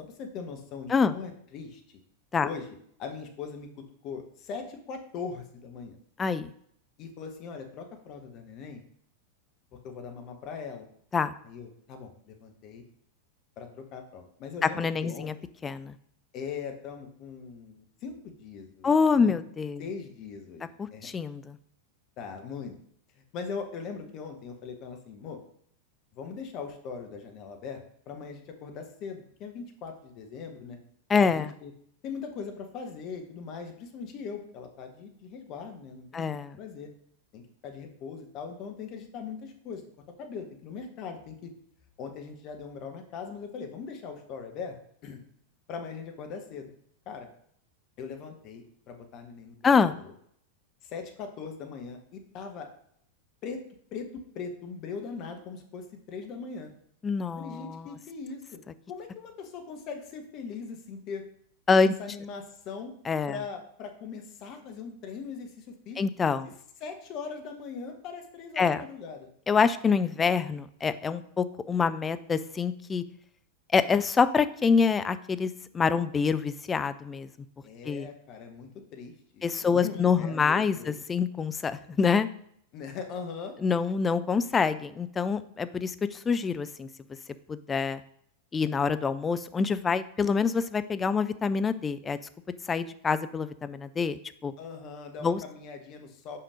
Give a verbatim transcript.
Só pra você ter noção de Hã. como é triste, Tá. hoje a minha esposa me cutucou sete e quatorze da manhã Aí. e falou assim: "Olha, troca a fralda da neném, porque eu vou dar mamar pra ela". Tá. Aí eu: "Tá bom", levantei pra trocar a fralda. Mas eu Tá com a lembro que nenenzinha ontem pequena. é, estamos com cinco dias hoje, Oh, meu cinco, Deus. seis dias Tá hoje. É. curtindo. Tá, muito. Mas eu eu lembro que ontem eu falei com ela assim: "Mô, vamos deixar o estore da janela aberta pra amanhã a gente acordar cedo, porque é vinte e quatro de dezembro, né, a gente É. tem muita coisa pra fazer e tudo mais", principalmente eu, porque ela tá de de resguardo, né, não tem muito o que É. fazer, tem que ficar de repouso e tal, então tem que agitar muitas coisas, tem que cortar o cabelo, tem que ir no mercado, tem que ontem a gente já deu um grau na casa, mas eu falei: "Vamos deixar o estore aberto pra amanhã a gente acordar cedo". Cara, eu levantei pra botar a neném no Hã. despertador, sete e quatorze da manhã e estava preto, preto, preto, um breu danado, como se fosse três da manhã. Falei: "Gente, que que é isso? Nossa, que Como é que uma pessoa consegue ser feliz, assim, ter essa Antes animação É. pra pra começar a fazer um treino, um exercício físico, se Então sete horas da manhã parece três horas da É. madrugada?". Eu acho que no inverno é é um pouco uma meta, assim, que é é só pra quem é aqueles marombeiro viciado mesmo, É, porque cara, é muito triste. pessoas No inverno é normais, horroroso. assim, com sa né, Né, aham. não não conseguem. Então é por isso que eu te sugiro, assim, se você puder ir na hora do almoço, onde vai pelo menos você vai pegar uma vitamina D. É a desculpa de sair de casa pela vitamina D, tipo, Aham, dar uma vou s caminhadinha no sol.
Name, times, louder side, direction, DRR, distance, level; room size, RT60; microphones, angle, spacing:
voice 1, 0.0-2.0 2.4-3.7 4.0-6.0 7.0-8.8 9.8-10.9 11.4-12.8 13.6-15.3 16.3-18.9 19.2-19.4 19.8-21.1 22.2-22.7 23.1-25.4 26.1-27.8 28.1-30.8 31.2-31.7 32.0-36.9 37.3-39.8 40.2-41.5 42.0-44.8 45.0-45.2 45.7-46.7 47.1-47.3 48.0-49.7 50.0-50.1 50.8-52.7 53.4-53.6 53.9-54.1 54.3-56.7 57.4-58.6 58.9-61.3 61.7-62.9 63.3-66.0 66.8-69.3 77.6-81.0 82.7-83.6 94.6-96.4, left 5 dB, 40° left, 4 dB, 1.1 m, -40 dB
voice 2, 6.2-6.5 11.1-11.3 14.6-15.3 15.6-16.0 18.8-19.8 20.8-21.6 31.1-31.5 36.1-36.6 49.6-49.9 57.0-57.9 61.7-61.9 63.1-63.4 66.0-66.5 68.6-68.8 69.5-73.0 73.7-77.3 77.8-78.1 79.4-82.3 83.6-86.9 87.5-88.0 88.5-92.2 92.7-94.5 95.2-95.4, left 5 dB, 20° left, 12 dB, 0.4 m, -26 dB
5.7 x 5.0 x 4.9 m, 0.66 s
figure-of-eight pair, 90°, 0 cm